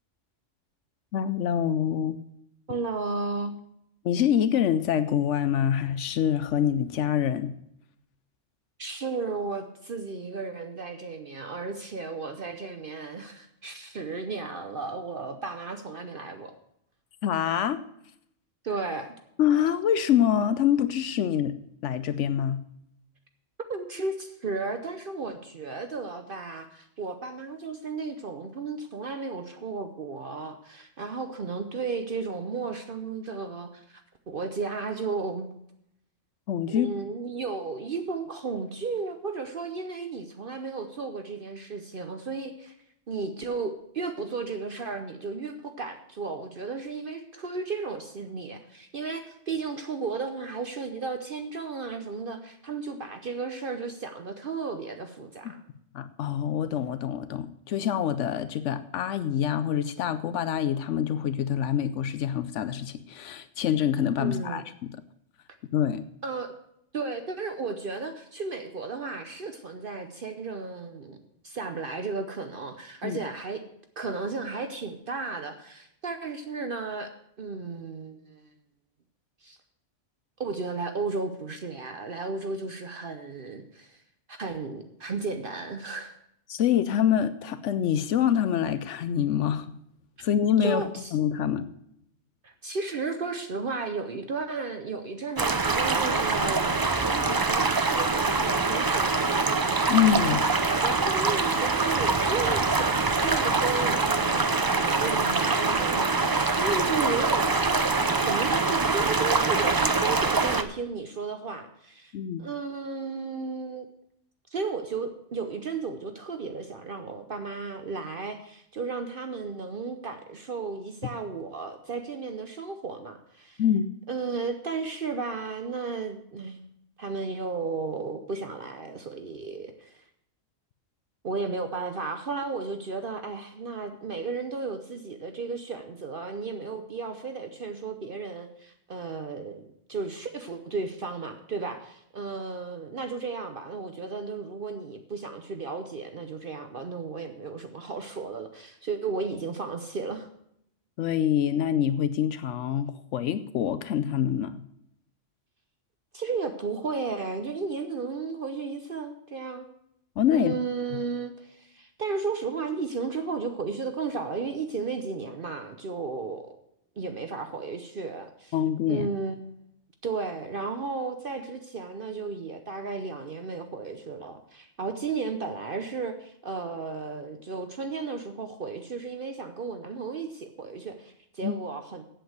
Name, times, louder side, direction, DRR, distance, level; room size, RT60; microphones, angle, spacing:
voice 1, 1.1-2.2 4.0-7.5 17.2-17.8 19.4-21.6 21.8-22.6 36.5-36.9 55.9-64.9 65.7-66.0 73.0-73.2 86.5-89.7 90.2-90.8 91.1-91.7 99.9-100.4 112.1-112.4 123.6-123.9 151.0-154.6 160.2-160.5 168.5-169.1 181.4-181.5, left 9 dB, 80° left, 13 dB, 0.9 m, -25 dB
voice 2, 2.7-3.6 8.8-16.6 18.6-19.1 23.7-35.5 36.7-42.7 43.1-55.6 64.2-64.6 66.2-66.5 66.9-71.2 71.4-73.6 74.0-77.1 77.4-78.5 79.4-79.6 80.4-84.0 84.3-86.1 90.6-91.1 92.4-99.5 100.5-107.8 108.2-113.9 114.5-123.6 124.1-126.6 127.0-130.0 131.2-150.3 156.1-159.6 160.3-166.5 167.0-168.5 168.9-169.4 170.0-182.0, right 4 dB, 50° right, 7 dB, 0.9 m, -34 dB
sound 1, 95.4-110.6, right 3 dB, 30° right, 0.4 m, -24 dB
8.4 x 8.0 x 7.8 m, 0.74 s
omnidirectional pair, 1.2 m